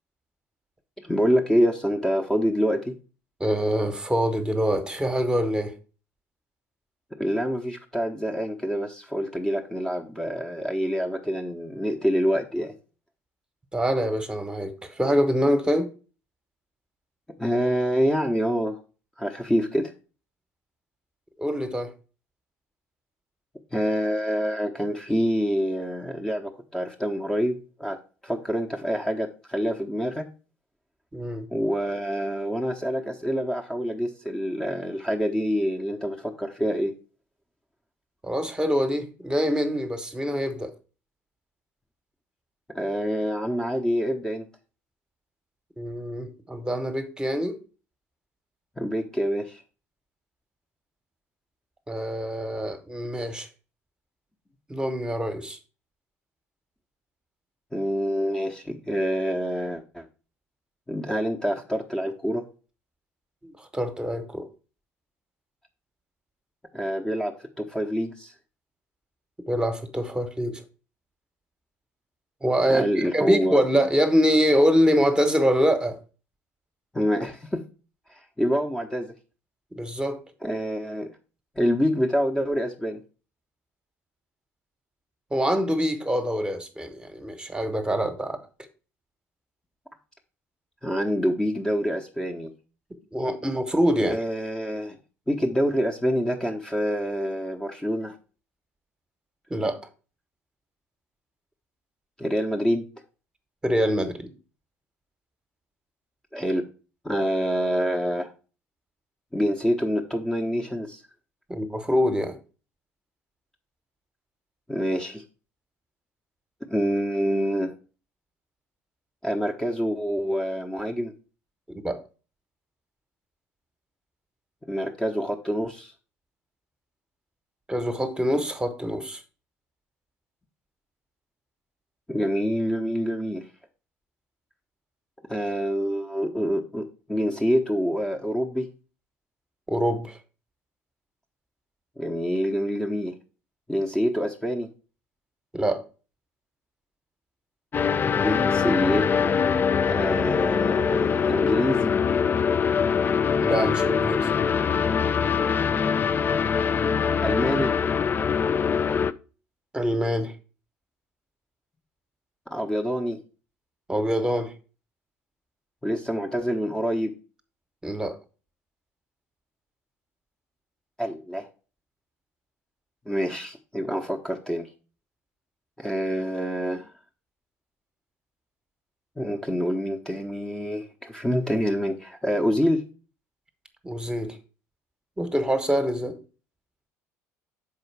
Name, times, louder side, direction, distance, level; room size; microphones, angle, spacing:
voice 1, 1.0-2.9 7.1-12.7 17.4-18.8 19.2-19.9 23.7-30.3 31.5-36.9 42.7-44.5 48.8-49.6 57.7-60.1 60.9-62.4 66.7-68.4 72.7-73.6 76.9-77.6 78.1-79.1 80.4-81.1 81.6-83.0 90.8-92.5 94.1-95.0 95.3-98.1 102.2-102.8 106.3-106.6 107.0-108.3 109.3-111.0 114.7-115.2 116.7-117.7 119.2-121.1 124.7-125.9 132.1-133.5 135.3-138.7 142.0-143.1 143.7-144.7 148.1-149.3 149.9-151.9 157.2-157.7 162.5-163.2 165.8-167.1 171.0-171.5 173.1-174.7 175.8-176.9 179.2-182.8, equal, 5° left, 0.9 m, -26 dB
voice 2, 3.4-5.7 13.7-15.9 21.4-21.9 31.1-31.5 38.2-40.7 45.8-47.6 51.9-53.5 54.7-55.6 63.4-64.4 69.5-70.6 72.4-76.0 79.8-80.2 85.3-88.4 93.1-94.2 99.5-99.8 103.6-104.3 111.5-112.4 121.8-122.0 127.7-129.2 139.7-140.2 145.5-145.8 153.4-154.3 159.7-160.3 163.9-164.5 167.8-168.1 183.8-184.3 185.2-186.2, equal, 10° right, 1.2 m, -25 dB
sound 1, 147.7-159.1, left 6 dB, 25° left, 0.4 m, -23 dB
7.1 x 4.8 x 4.6 m
figure-of-eight pair, 60°, 8 cm